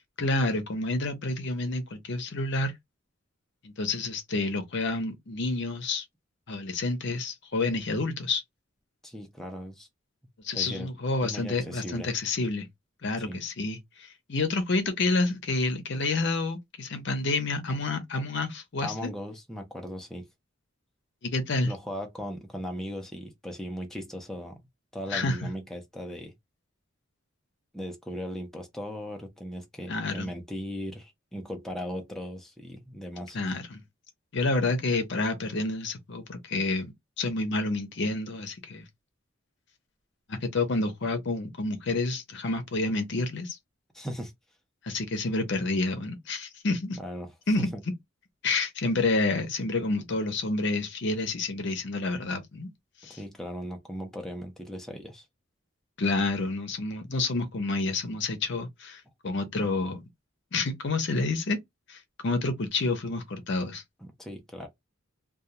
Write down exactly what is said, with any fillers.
Claro, como entra prácticamente en cualquier celular, entonces este lo juegan niños, adolescentes, jóvenes y adultos. Sí, claro, es, Entonces es es un juego muy bastante, bastante accesible. accesible, claro que Sí. sí. Y otro jueguito que, las- que, que le hayas dado quizá en pandemia, Among, Among Us, ¿jugaste? Among Us, me acuerdo, sí. ¿Y qué Lo tal? jugaba con, con amigos y pues sí, muy chistoso toda la dinámica esta de, de descubrir al impostor, tenías que, que Claro, mentir, inculpar a otros y demás. claro. Yo la verdad que paraba perdiendo en ese juego porque soy muy malo mintiendo, así que más que todo cuando jugaba con, con mujeres jamás podía mentirles, así que siempre perdía, bueno. Claro. Siempre, siempre como todos los hombres fieles y siempre diciendo la verdad, ¿no? Sí, claro, no, ¿cómo podría mentirles a ellas? Claro, no somos, no somos como ellas, somos hechos con otro, ¿cómo se le dice? Con otro cuchillo fuimos cortados. Sí, claro.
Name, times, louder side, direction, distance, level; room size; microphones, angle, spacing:
voice 1, 0.2-2.7 3.6-6.0 6.5-8.4 10.4-12.7 13.0-19.1 21.2-21.7 25.1-25.5 29.9-30.3 33.3-33.8 34.3-38.8 40.3-43.6 44.8-47.0 47.5-47.7 48.4-52.7 53.0-53.2 56.0-60.0 60.5-61.6 61.9-63.8, left 3 dB, 60° left, 0.7 m, -29 dB
voice 2, 9.0-9.9 10.5-10.9 11.2-12.1 13.3-13.4 18.8-20.3 21.6-24.6 24.9-26.3 27.7-33.4 43.9-44.3 47.0-47.3 47.6-47.8 53.1-55.2 64.0-64.7, equal, ahead, 0.6 m, -38 dB
2.3 x 2.3 x 2.9 m
head